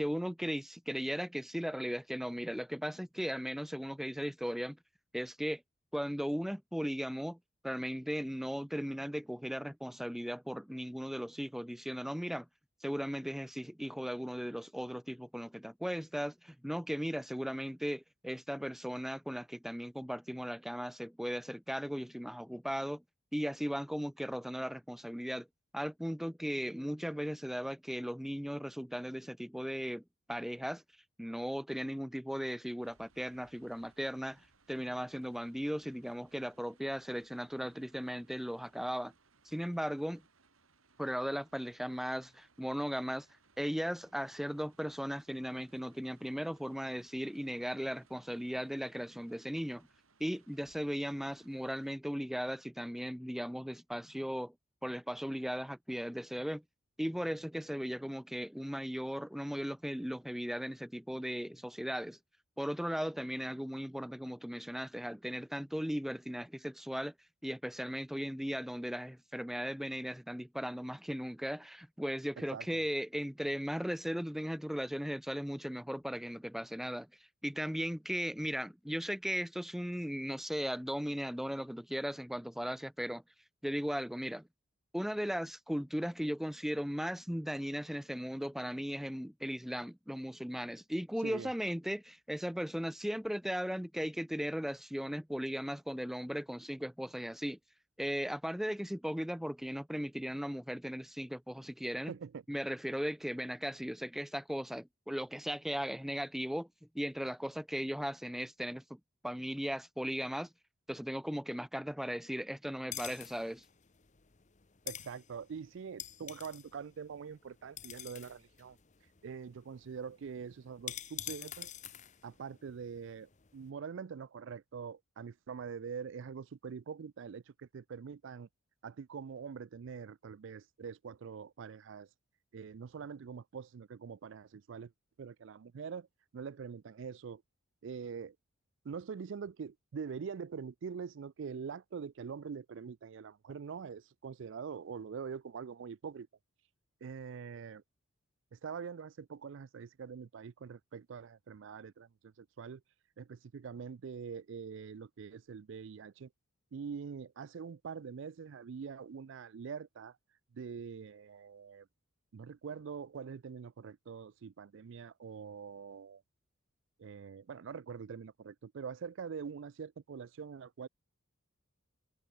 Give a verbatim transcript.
que uno cre- creyera que sí, la realidad es que no. Mira, lo que pasa es que, al menos según lo que dice la historia, es que cuando uno es polígamo, realmente no terminan de coger la responsabilidad por ninguno de los hijos, diciendo, no, mira, seguramente es hi- hijo de alguno de los otros tipos con los que te acuestas, no, que mira, seguramente esta persona con la que también compartimos la cama se puede hacer cargo, yo estoy más ocupado, y así van como que rotando la responsabilidad, al punto que muchas veces se daba que los niños resultantes de ese tipo de parejas no tenían ningún tipo de figura paterna, figura materna, terminaban siendo bandidos y digamos que la propia selección natural tristemente los acababa. Sin embargo, por el lado de las parejas más monógamas, ellas, a ser dos personas, genuinamente no tenían primero forma de decir y negar la responsabilidad de la creación de ese niño. Y ya se veían más moralmente obligadas y también, digamos, de espacio, por el espacio obligadas a actividades de ese bebé. Y por eso es que se veía como que un mayor, una mayor longe- longevidad en ese tipo de sociedades. Por otro lado, también es algo muy importante, como tú mencionaste, al tener tanto libertinaje sexual y especialmente hoy en día donde las enfermedades venéreas se están disparando más que nunca, pues yo creo Exacto. que entre más recelo tú tengas de tus relaciones sexuales, mucho mejor para que no te pase nada. Y también que, mira, yo sé que esto es un, no sé, abdomen, abdomen, lo que tú quieras en cuanto a falacias, pero yo digo algo, mira. Una de las culturas que yo considero más dañinas en este mundo para mí es el, el Islam, los musulmanes. Y Sí, curiosamente, esas personas siempre te hablan que hay que tener relaciones polígamas con el hombre, con cinco esposas y así. Eh, aparte de que es hipócrita porque ellos no permitirían a una mujer tener cinco esposos si quieren, me refiero de que ven acá, si yo sé que esta cosa, lo que sea que haga es negativo y entre las cosas que ellos hacen es tener f- familias polígamas, entonces tengo como que más cartas para decir, esto no me parece, ¿sabes? exacto. Y sí, tú acabas de tocar un tema muy importante y es lo de la religión. Eh, yo considero que eso es algo súper, aparte de moralmente no correcto, a mi forma de ver, es algo súper hipócrita el hecho que te permitan a ti como hombre tener tal vez tres, cuatro parejas, eh, no solamente como esposas, sino que como parejas sexuales, pero que a la mujer no le permitan eso. Eh, no estoy diciendo que deberían de permitirle, sino que el acto de que al hombre le permitan y a la mujer no es considerado, o lo veo yo como algo muy hipócrita. Eh, Estaba viendo hace poco las estadísticas de mi país con respecto a las enfermedades de transmisión sexual, específicamente eh, lo que es el V I H. Y hace un par de meses había una alerta de, no recuerdo cuál es el término correcto, si pandemia o, eh, bueno, no recuerdo el término correcto, pero acerca de una cierta población en la cual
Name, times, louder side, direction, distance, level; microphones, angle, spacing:
voice 1, 0.0-4.8 5.1-5.6 5.9-7.4 7.6-12.5 12.8-23.0 23.3-25.5 25.7-30.0 30.3-30.8 31.2-39.1 39.5-40.2 41.0-43.3 43.6-49.9 50.2-54.5 54.8-56.6 57.0-62.2 62.6-67.1 67.4-77.1 77.4-83.2 83.6-84.5 84.9-97.6 98.0-102.1 102.5-106.7 106.9-110.5 110.9-113.6, equal, ahead, 0.6 m, -37 dB
sound 1, 32.8-51.9, right 4 dB, 85° right, 4.6 m, -69 dB
voice 2, 72.4-72.9 91.2-91.5 102.1-102.4 114.9-118.8 119.2-121.7 122.2-128.5 128.8-132.1 132.5-134.9 135.2-136.1 136.3-137.4 137.8-138.4 138.8-146.3 147.0-147.8 148.5-152.8 153.2-156.3 156.7-160.2 160.5-161.9 162.3-166.2 167.0-170.9, right 6 dB, 60° right, 0.4 m, -44 dB
sound 2, 112.9-123.7, left 11 dB, 35° left, 0.9 m, -48 dB
head